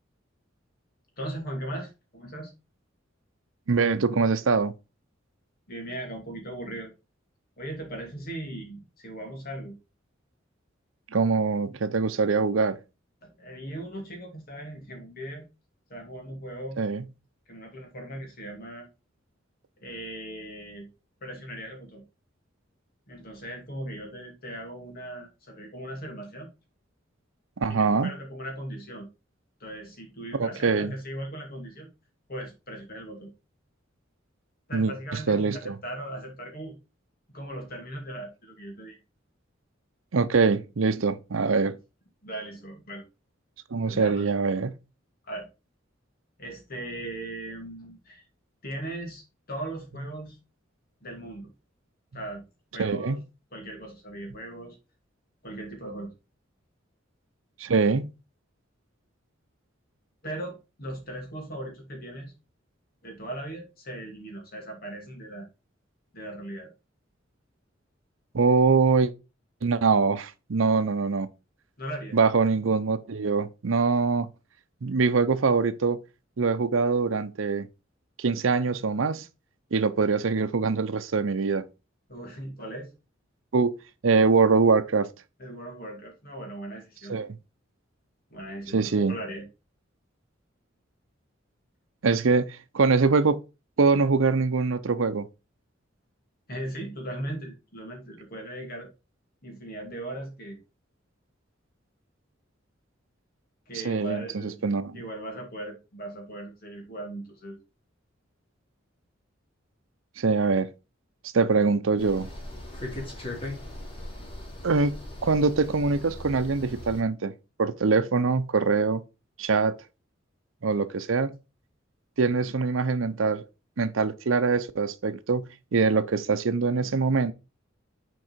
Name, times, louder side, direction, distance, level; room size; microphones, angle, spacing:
voice 1, 1.2-2.5 5.7-6.9 7.6-9.8 13.2-15.5 15.9-16.7 17.5-18.9 19.8-20.9 21.2-22.0 23.1-26.5 27.7-29.1 29.6-31.9 32.3-33.3 34.7-36.8 37.3-39.0 41.6-41.8 42.2-43.0 43.8-44.3 45.3-45.5 46.4-48.2 48.6-50.4 51.0-51.5 52.1-52.4 52.7-53.2 53.5-54.8 55.4-56.1 60.2-62.3 63.0-65.5 66.1-66.7 71.8-72.2 82.1-82.9 85.4-87.2 88.3-89.4 96.5-98.9 99.4-100.6 103.7-104.6 104.9-107.6, right 1 dB, 50° left, 2.5 m, -38 dB
voice 2, 3.7-4.7 11.1-12.8 16.8-17.0 27.6-28.1 30.3-30.9 34.7-35.7 40.1-41.7 43.7-44.7 52.8-53.2 57.6-58.1 68.3-69.1 69.6-71.3 72.1-74.3 74.8-76.0 76.4-77.7 78.2-79.2 79.7-81.6 83.5-83.7 84.0-85.1 87.1-87.4 88.7-89.1 92.0-93.4 93.8-95.3 103.8-104.9 110.2-110.7 111.3-112.3 114.6-115.0 115.2-117.3 117.6-119.0 119.4-119.8 120.6-121.3 122.2-123.4 123.8-125.4 125.7-127.3, right 4 dB, 85° right, 0.6 m, -23 dB
sound 1, 112.0-117.0, left 1 dB, 30° left, 2.4 m, -39 dB
6.4 x 4.5 x 4.4 m
head